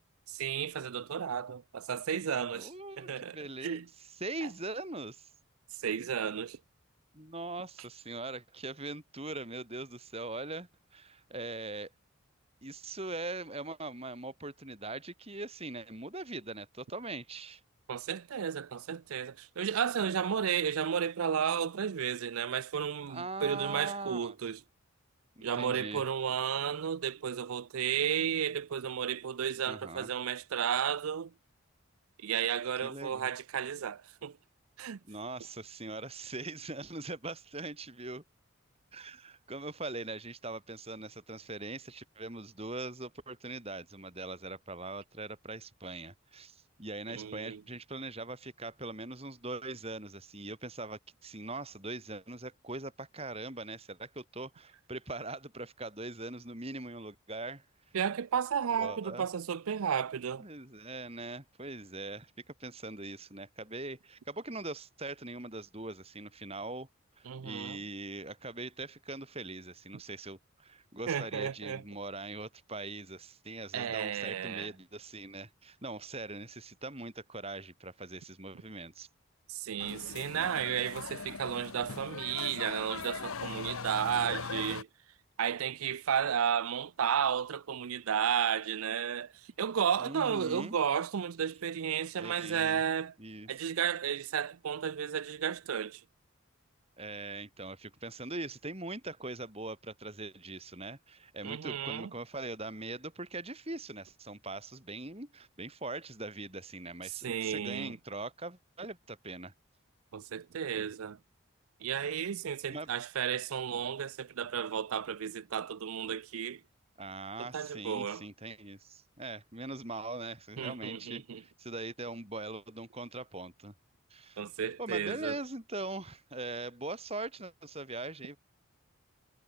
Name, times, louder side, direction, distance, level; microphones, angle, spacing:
voice 1, 0.3-2.7 3.0-3.4 3.6-3.9 5.8-6.6 17.9-24.6 25.4-31.3 32.2-34.4 34.8-35.0 47.1-47.6 57.9-60.5 67.3-67.8 71.1-71.8 73.7-74.7 79.5-84.9 85.4-89.3 89.6-93.1 93.5-96.0 101.4-102.1 107.2-107.9 110.1-111.2 111.8-116.6 117.4-118.2 120.6-121.4 124.4-125.4, right 8 dB, 85° right, 0.5 m, -33 dB
voice 2, 2.5-3.8 4.2-5.3 7.1-11.9 12.6-17.6 23.1-24.3 25.4-26.0 29.7-30.1 32.8-33.4 35.0-38.2 38.9-57.6 58.8-59.2 60.4-62.3 62.6-66.9 67.2-79.1 80.3-80.5 84.3-84.8 90.0-90.8 92.2-92.8 93.2-93.5 97.0-109.5 112.7-112.9 117.0-123.7 124.1-124.4 124.8-128.4, right 2 dB, 30° right, 4.7 m, -41 dB
sound 1, 79.8-84.8, left 5 dB, 85° left, 1.0 m, -40 dB
head